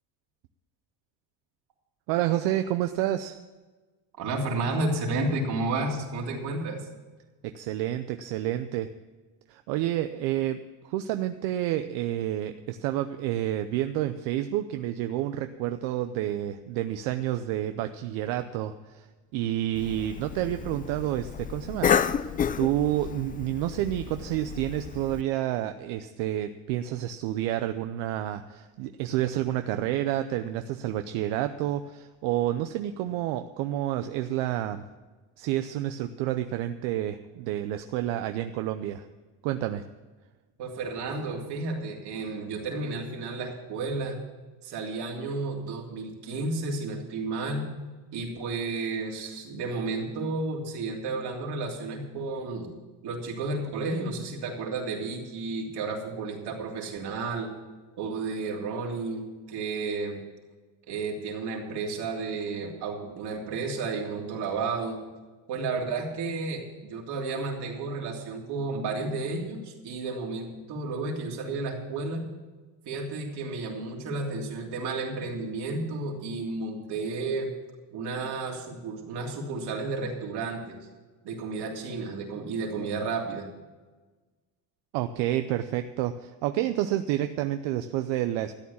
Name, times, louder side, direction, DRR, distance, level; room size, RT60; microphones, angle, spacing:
voice 1, 2.1-3.4 7.4-8.9 9.5-19.1 19.3-21.9 22.2-22.3 22.6-34.8 35.4-39.1 39.4-39.8 84.9-88.5, right 13 dB, 85° right, 8 dB, 0.7 m, -29 dB
voice 2, 4.2-6.8 40.6-44.2 44.6-47.7 48.1-52.7 53.0-57.5 58.0-60.2 60.9-65.0 65.5-72.2 72.8-77.5 77.9-80.7 81.2-83.5, right 3 dB, 65° right, 0 dB, 3.2 m, -32 dB
Cough, 19.8-25.2, left 8 dB, 20° left, 0.4 m, -31 dB
13.5 x 8.7 x 7.1 m, 1.3 s
cardioid pair, 120°, 42 cm